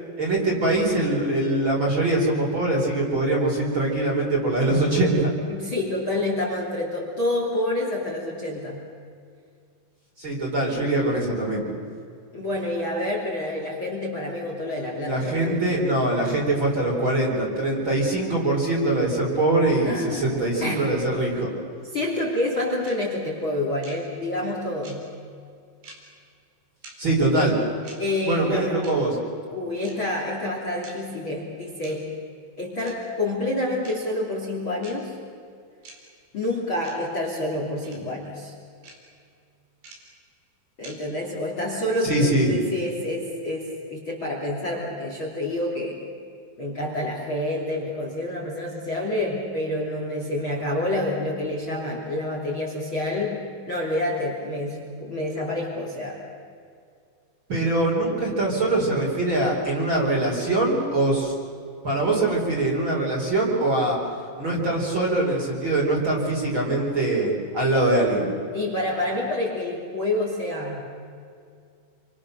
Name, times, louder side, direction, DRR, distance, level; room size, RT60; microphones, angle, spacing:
voice 1, 0.2-5.3 10.2-11.7 15.0-21.5 27.0-27.6 28.3-29.2 42.0-42.5 57.5-61.3 61.8-64.0 64.4-68.3, right 2 dB, 25° right, -2 dB, 4.7 m, -23 dB
voice 2, 5.5-8.9 12.3-15.8 19.8-20.3 20.6-20.8 21.5-21.7 21.9-25.1 28.0-28.8 29.5-32.1 32.6-35.1 36.3-38.5 40.8-46.0 46.6-53.4 53.7-56.3 68.5-70.8, left 1 dB, 30° left, -2 dB, 3.2 m, -28 dB
sound 1, 22.8-23.0 23.8-24.0 24.8-25.0 25.8-26.0 26.8-26.9 27.8-28.0 28.8-29.0 29.8-29.9 30.8-30.9 31.8-32.0 32.8-32.9 33.8-33.9 34.8-34.9 35.8-36.0 36.8-37.0 37.8-38.0 38.8-39.0 39.8-40.0 40.8-40.9, right 3 dB, 65° right, 5.9 m, -44 dB
29.0 x 26.0 x 6.7 m, 2.3 s
omnidirectional pair, 5.3 m